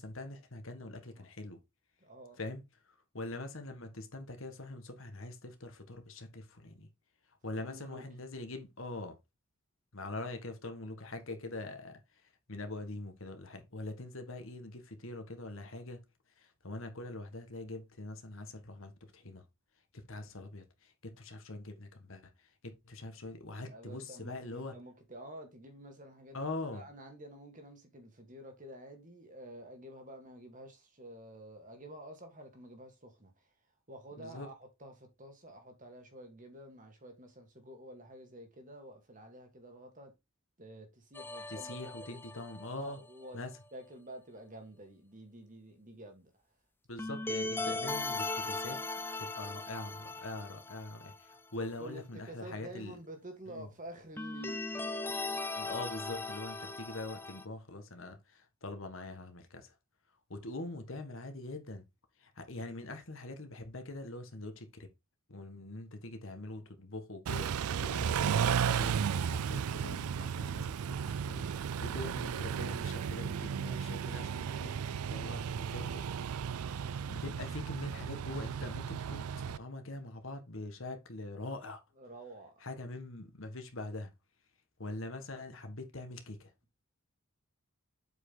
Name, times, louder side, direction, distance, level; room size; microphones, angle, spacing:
voice 1, 0.0-1.6 2.4-2.6 3.1-6.9 7.4-9.2 9.9-12.0 12.5-16.0 16.4-19.4 19.9-22.2 22.6-24.7 26.3-26.8 34.2-34.5 41.5-43.0 43.3-43.5 46.9-48.8 49.2-53.0 53.5-53.7 55.6-59.7 60.3-61.8 62.2-64.9 65.3-76.1 76.9-81.8 82.6-84.1 84.8-86.5, left 2 dB, 65° left, 1.7 m, -43 dB
voice 2, 2.0-2.4 7.6-8.0 23.6-33.5 33.9-40.1 40.6-42.2 42.7-43.4 43.7-46.3 49.0-49.1 51.8-54.6 82.0-82.5, right 1 dB, 35° right, 2.1 m, -50 dB
sound 1, 41.2-43.0 47.0-51.4 51.6-51.7 54.2-57.4, left 3 dB, 10° left, 0.5 m, -38 dB
Car / Idling / Accelerating revving vroom, 67.3-79.6, right 7 dB, 90° right, 0.4 m, -34 dB
7.9 x 5.1 x 3.9 m
head